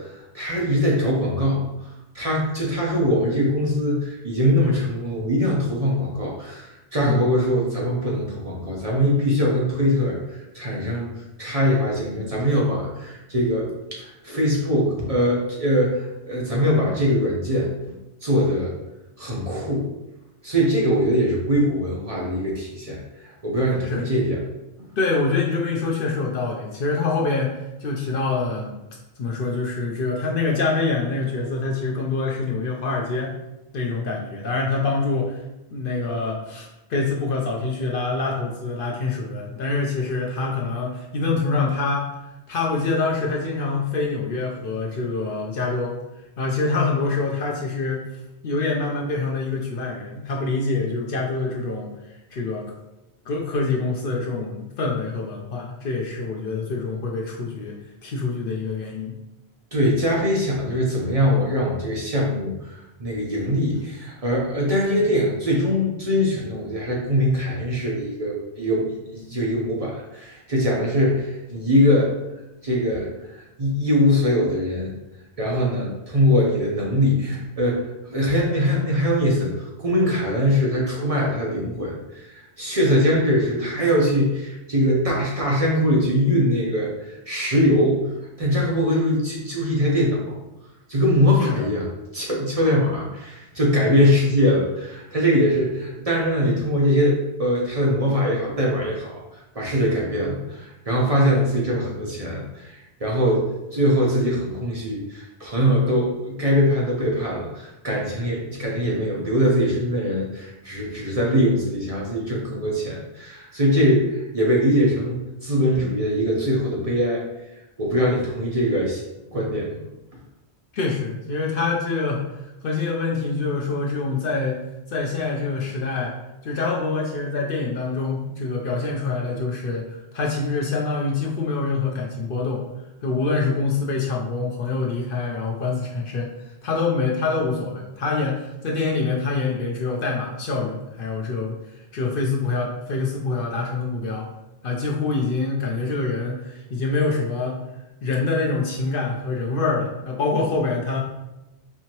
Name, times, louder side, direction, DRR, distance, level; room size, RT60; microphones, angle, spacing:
voice 1, 0.0-17.7 18.2-18.7 19.2-19.9 20.4-24.4 59.7-68.9 69.1-72.1 72.6-74.9 75.4-88.1 88.4-90.4 90.9-91.9 92.1-103.4 103.7-117.2 117.8-119.0 119.3-119.8, equal, 35° right, -4 dB, 0.7 m, -22 dB
voice 2, 25.0-28.7 29.2-33.3 33.7-35.4 35.7-42.1 42.5-46.0 46.4-48.1 48.4-51.9 52.3-52.7 53.3-59.2 91.4-91.7 120.7-124.6 124.9-126.2 126.4-132.6 133.0-141.6 141.9-144.3 144.6-147.7 148.0-151.0, left 3 dB, 60° left, -1 dB, 0.7 m, -25 dB
4.5 x 2.8 x 2.9 m, 0.94 s
omnidirectional pair, 1.2 m